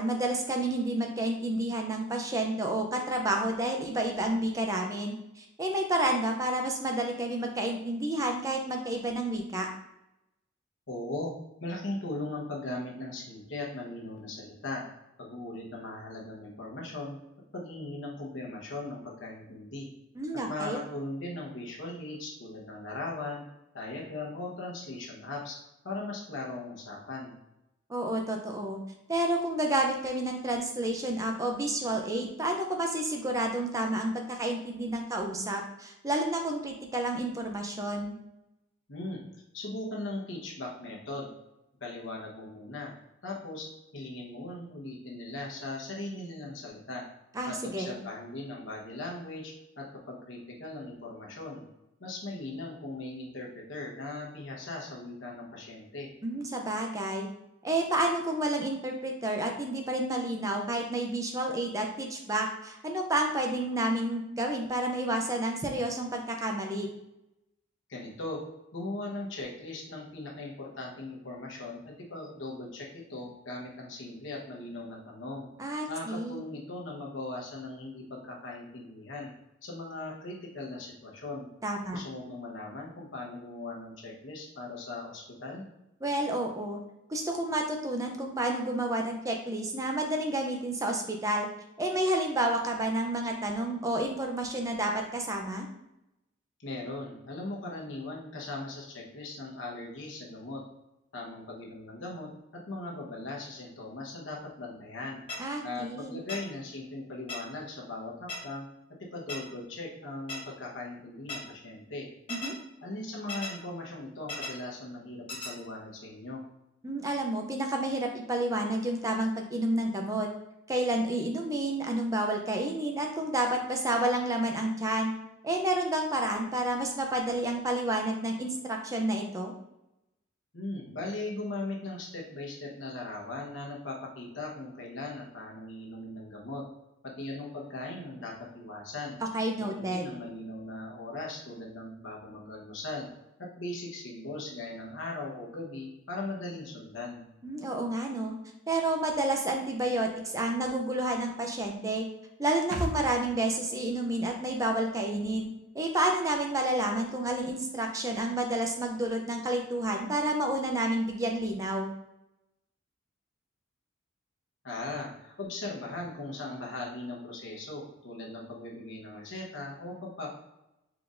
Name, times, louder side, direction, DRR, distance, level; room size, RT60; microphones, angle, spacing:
voice 1, 0.0-9.7 20.2-20.8 27.9-28.8 29.1-38.2 47.4-47.9 56.2-57.3 57.6-66.9 75.6-76.4 81.6-82.0 86.0-86.8 87.1-91.5 91.8-95.7 105.4-106.2 112.3-112.5 116.8-120.3 120.7-125.1 125.4-129.5 139.3-140.0 147.4-148.3 148.7-152.1 152.4-155.5 155.7-161.9, right 1 dB, 15° right, 2 dB, 0.5 m, -30 dB
voice 2, 10.9-11.3 11.6-14.8 15.2-17.1 17.5-19.9 20.3-23.4 23.7-25.6 25.8-27.3 38.9-39.2 39.5-41.3 41.8-42.9 43.2-43.7 43.9-47.0 47.4-51.6 52.0-56.1 67.9-68.4 68.7-75.5 75.9-79.3 79.6-81.5 81.9-85.6 96.6-100.6 101.1-105.2 105.6-108.6 109.1-112.1 112.8-116.4 130.5-136.6 137.0-139.2 139.6-143.1 143.4-147.2 164.6-170.3, left 2 dB, 65° left, -2 dB, 1.1 m, -39 dB
sound 1, 105.3-105.4 106.3-106.4 107.3-107.4 108.3-108.4 109.3-109.4 110.3-110.4 111.3-111.4 112.3-112.5 113.3-113.5 114.3-114.5 115.3-115.5, left 2 dB, 25° left, 0.9 m, -35 dB
sound 2, 152.7-156.2 156.5-156.6, right 1 dB, 80° right, 0.7 m, -41 dB
4.6 x 3.7 x 2.5 m, 0.89 s
head